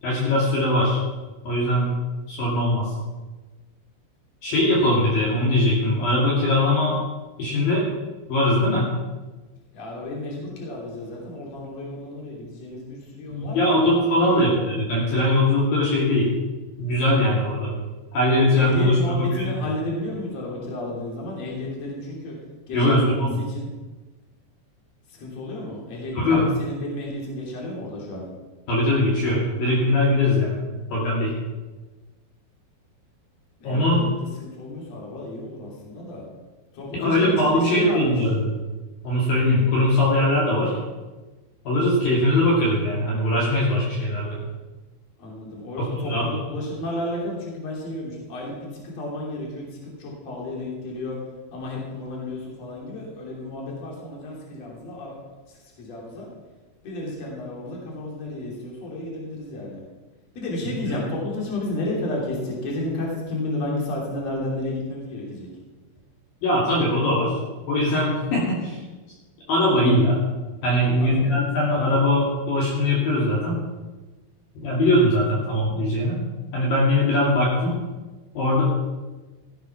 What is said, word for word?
Gerçi biraz süre var. O yüzden sorun olmaz. Şey yapalım bir de, onu diyecektim. Araba kiralama işinde varız değil mi? Ya arabayı mecbur kiralayacağız zaten. Oradan oraya, oradan oraya gideceğimiz bir sürü yol var. Ya otobüs falan da yapılır. Yani tren yolculukları şey değil. Güzel yani orada. Her yeri tren Ehliyet ulaşımı muhabbetini bakıyor. halledebiliyor muyuz araba kiraladığın zaman? Ehliyetlerin çünkü geçerli Evet, olması tamam. için sıkıntı oluyor mu? Ehliyet, Tabii. senin benim ehliyetim geçerli mi orada şu an? Tabii tabii geçiyor. Direkt biner gideriz yani. Problem değil. Onu Ehliyette sıkıntı olmuyorsa araba iyi olur aslında da. Toplu ya öyle taşıma pahalı bir şey de değil bu arada. Onu söyleyeyim. Kurumsal yerler de var. Alırız, keyfimize bakarız yani. Hani uğraşmayız başka şeylerle. Anladım. Orada Çok toplu rahat. ulaşımlarla alakalı çünkü ben şey görmüştüm. Aylık bir ticket alman gerekiyor. Ticket çok pahalıya denk geliyor ama hep kullanabiliyorsun falan gibi. Öyle bir muhabbet varsa ona can sıkacağımıza, sıkacağımıza gideriz kendi arabamıza. Kafamız nereye istiyorsa oraya gidebiliriz yani. Bir de bir şey diyeceğim. Toplu taşıma bizi nereye kadar kesecek? Gecenin kaç, kim bilir hangi saatinde nereden nereye gitmemiz gerekecek? Ya tabii o da var. O yüzden araba iyi ya. Hani bu yüzden sen araba ulaşımını yapıyoruz zaten. Ya biliyordum zaten tamam diyeceğini. Hani ben yine biraz baktım. Orada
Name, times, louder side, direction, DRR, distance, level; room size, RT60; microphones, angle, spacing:
voice 1, 0.0-1.0 1.5-1.9 2.3-2.9 4.4-6.9 7.4-7.9 8.3-8.9 13.3-16.3 16.8-17.7 18.1-19.4 22.7-23.3 26.1-26.5 28.7-30.6 30.9-31.4 33.6-34.0 37.0-38.5 39.0-40.8 41.7-44.4 45.9-46.4 60.8-61.0 66.4-67.4 67.7-68.8 69.5-70.2 70.6-73.6 74.6-76.2 76.5-77.8 78.4-78.6, left 1 dB, 55° left, -5 dB, 3.8 m, -21 dB
voice 2, 9.7-13.8 14.2-14.5 18.5-22.4 22.7-23.7 25.1-28.3 33.6-36.2 36.7-38.2 45.2-49.6 50.0-51.2 51.5-55.1 55.5-56.3 56.8-59.8 60.4-65.5 71.0-71.5, left 1 dB, 40° left, -3 dB, 3.8 m, -32 dB
16.0 x 8.1 x 5.9 m, 1.2 s
omnidirectional pair, 5.2 m